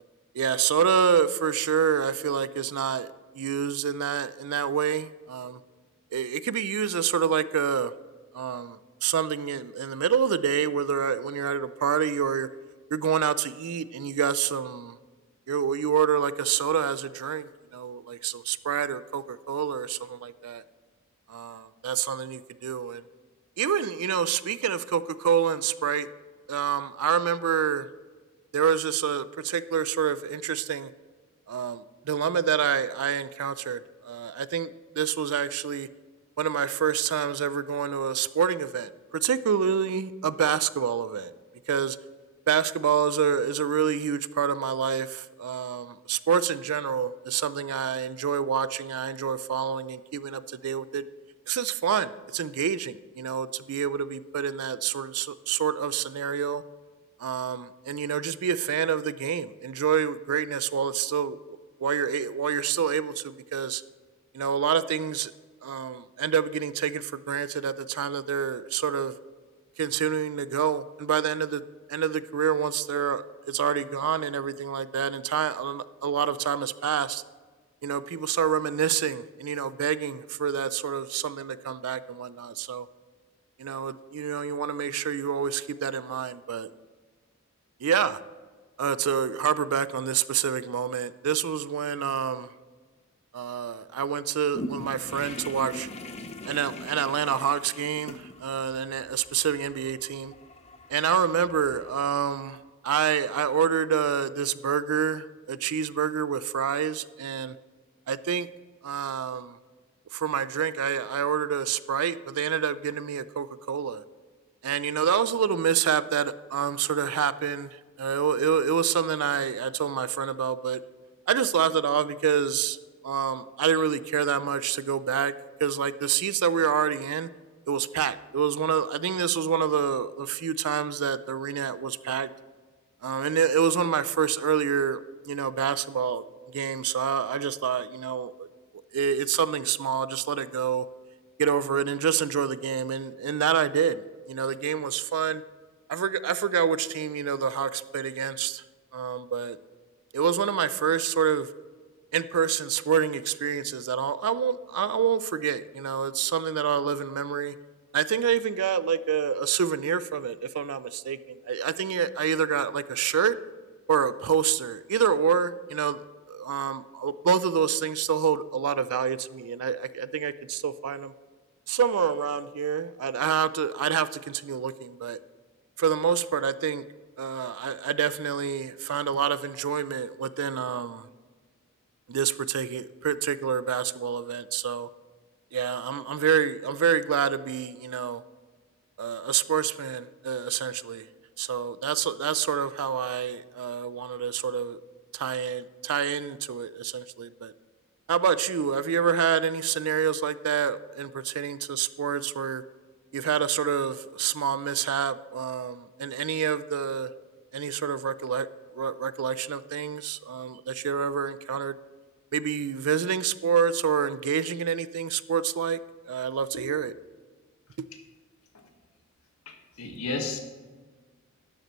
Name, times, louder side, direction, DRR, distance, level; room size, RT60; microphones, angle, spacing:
voice 1, 0.3-5.6 6.1-7.9 8.3-12.5 12.9-15.0 15.5-20.6 21.3-23.0 23.6-26.1 26.5-27.9 28.5-30.9 31.5-35.9 36.4-41.3 41.7-42.0 42.5-51.1 51.5-56.6 57.2-63.8 64.3-65.3 65.6-69.1 69.8-71.6 71.9-77.2 77.8-82.9 83.6-86.7 87.8-88.2 88.8-92.5 93.3-95.9 96.4-100.3 100.9-102.6 102.8-107.5 108.1-108.5 108.8-109.6 110.1-114.0 114.6-120.8 121.3-122.8 123.0-125.3 125.6-127.3 127.7-132.3 133.0-136.2 136.5-138.5 138.9-140.9 141.4-145.4 145.9-148.6 148.9-149.6 150.1-151.5 152.1-157.5 157.9-163.4 163.9-166.0 166.3-171.1 171.7-175.2 175.8-176.8 177.2-181.1 182.1-184.9 185.5-188.2 189.0-191.1 191.4-194.8 195.1-197.5 198.1-202.6 203.1-207.1 207.5-208.5 208.7-211.8 212.3-215.8 216.0-216.9 217.8-217.9, right 8 dB, 90° right, 16 dB, 0.4 m, -27 dB
sound 1, 94.5-102.6, left 1 dB, 30° left, 0.8 m, -42 dB
voice 2, 219.5-220.4, left 3 dB, 85° left, 4 dB, 1.6 m, -33 dB
12.0 x 12.0 x 3.1 m, 1.4 s
head